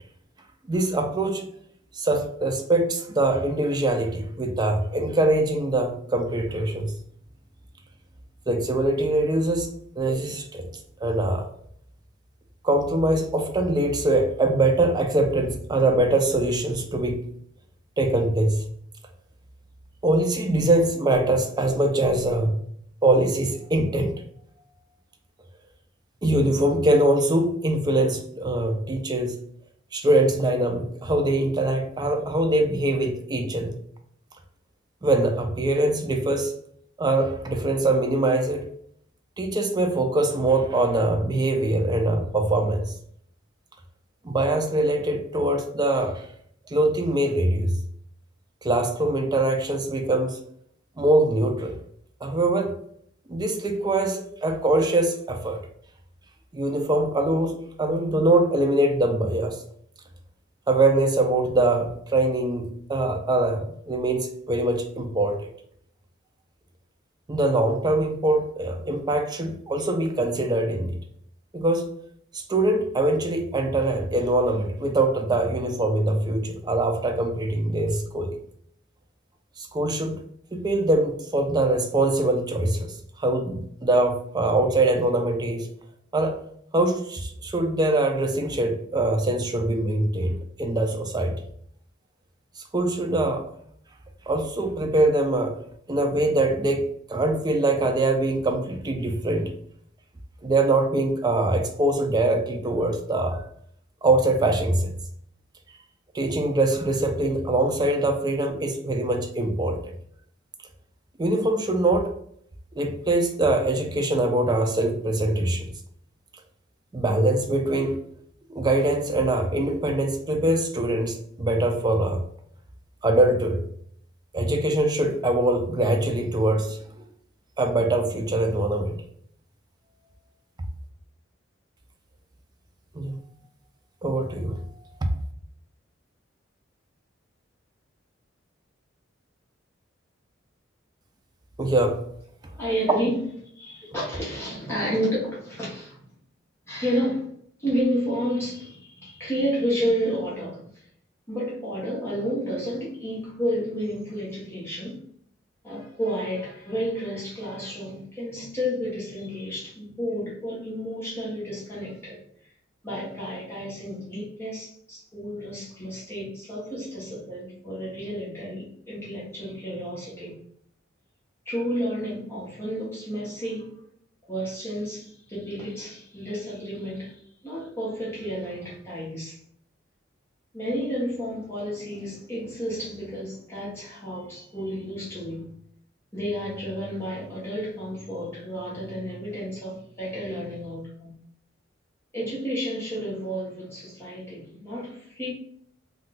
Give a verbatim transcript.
This approach sus- respects the individuality with the encouraging the computations. Flexibility reduces resistance, and uh, compromise often leads to a, a better acceptance or a better solutions to be taken place. Policy designs matters as much as uh, policy's intent. Uniform can also influence uh, teachers, students' dynamic, how they interact, how, how they behave with each other. When the appearance differs or difference are minimized, teachers may focus more on uh, behavior and uh, performance. Bias related towards the clothing may reduce. Classroom interactions becomes more neutral. However, this requires a conscious effort. Uniform allows, alone do not eliminate the bias. Awareness about the training uh, uh, remains very much important. The long-term import, uh, impact should also be considered in it because students eventually enter an environment without the uniform in the future or after completing their schooling. School should prepare them for the responsible choices, how the uh, outside environment is, or how sh- should their uh, dressing should, uh, sense should be maintained in the society. School should uh, also prepare them uh, in a way that they can't feel like uh, they are being completely different. They are not being uh, exposed directly towards the outside fashion sense. Teaching dress discipline alongside the freedom is very much important. Uniform should not replace the education about our self presentations. Balance between guidance and uh, independence prepares students better for uh, adulthood. Education should evolve gradually towards a better future environment. Yeah. Over to you. Yeah, I agree. And you know, uniforms create visual order, but order alone doesn't equal meaningful education. A quiet, well dressed classroom can still be disengaged, bored, or emotionally disconnected. By prioritizing neatness, school risk mistake surface discipline for a real intel- intellectual curiosity. True learning often looks messy, questions, debates, disagreement, not perfectly aligned ties. Many uniform policies exist because that's how school used to be. They are driven by adult comfort rather than evidence of better learning outcome. Education should evolve with society, not free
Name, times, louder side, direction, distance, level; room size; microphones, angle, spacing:
voice 1, 0.7-1.4 2.0-6.9 8.5-9.7 10.0-10.6 11.0-11.5 12.6-17.2 18.0-18.6 20.0-22.5 23.0-24.1 26.2-29.4 29.9-33.7 35.0-36.5 37.0-38.7 39.4-42.9 44.2-46.3 46.7-47.7 48.6-50.4 51.0-51.7 52.2-52.8 53.3-55.6 56.5-59.6 60.7-65.4 67.3-71.0 71.5-71.9 72.3-78.4 79.6-80.2 80.5-85.7 86.1-86.4 86.7-91.3 92.7-93.5 94.3-95.5 95.9-99.5 100.4-103.4 104.0-104.9 106.1-109.8 111.2-112.1 112.7-115.7 116.9-118.0 118.5-122.2 123.0-123.6 124.3-126.8 127.6-129.0 132.9-133.1 134.0-134.6 141.6-142.0 142.9-143.0, right 2 dB, 20° right, 0.4 m, -23 dB
voice 2, 142.6-143.2 143.6-146.0 146.7-147.3 147.6-150.9 151.3-155.0 155.6-162.2 162.8-170.3 171.5-173.8 174.3-179.4 180.5-185.5 186.1-191.1 192.1-195.3, equal, 15° left, 0.8 m, -31 dB
2.3 x 2.3 x 3.8 m
head